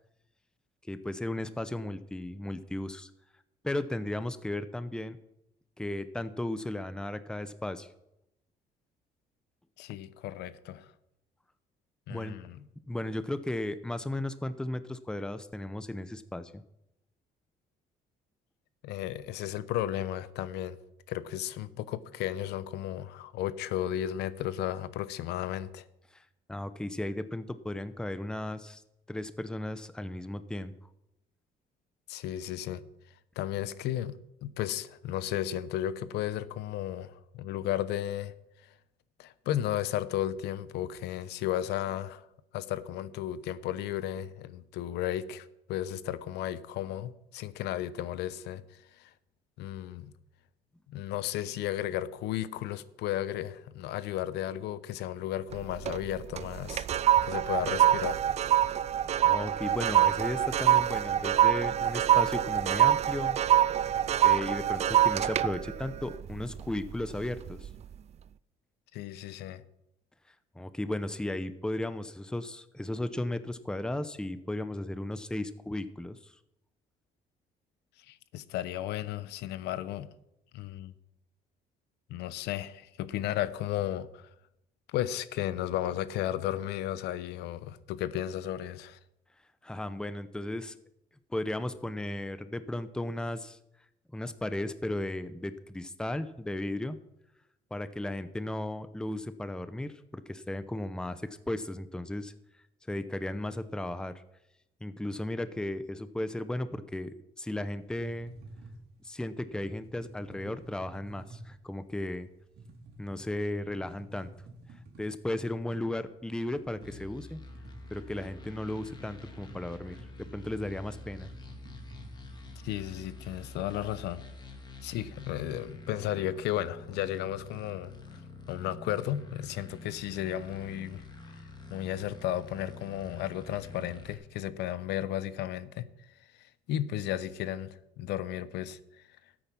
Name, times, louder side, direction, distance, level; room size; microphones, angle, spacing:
voice 1, 0.9-3.1 3.6-5.2 5.8-7.9 12.1-12.4 12.9-16.6 26.1-28.8 29.1-30.7 59.2-63.4 64.2-67.7 70.5-76.3 89.6-90.8 91.3-93.6 94.1-97.0 97.7-102.3 102.9-104.1 104.8-108.3 109.0-112.3 113.0-114.3 115.0-117.4 117.9-121.3, left 1 dB, 5° left, 0.7 m, -35 dB
voice 2, 9.8-10.9 12.1-12.6 18.8-20.8 21.1-25.8 32.1-32.8 33.4-38.3 39.2-42.2 42.5-48.6 49.0-49.1 49.6-50.1 50.9-56.9 57.2-58.2 68.9-69.6 78.1-80.1 80.5-80.9 82.1-84.3 84.9-89.0 122.6-124.2 124.8-127.9 128.5-131.0 131.7-135.9 136.4-138.8, left 12 dB, 80° left, 0.8 m, -34 dB
sound 1, 55.5-56.0 56.4-66.9 67.4-67.7, right 11 dB, 40° right, 0.4 m, -25 dB
sound 2, 107.7-122.7, right 2 dB, 75° right, 3.2 m, -52 dB
sound 3, 116.8-134.1, left 2 dB, 25° left, 2.1 m, -47 dB
13.0 x 8.9 x 6.0 m
cardioid pair, 110°, 17 cm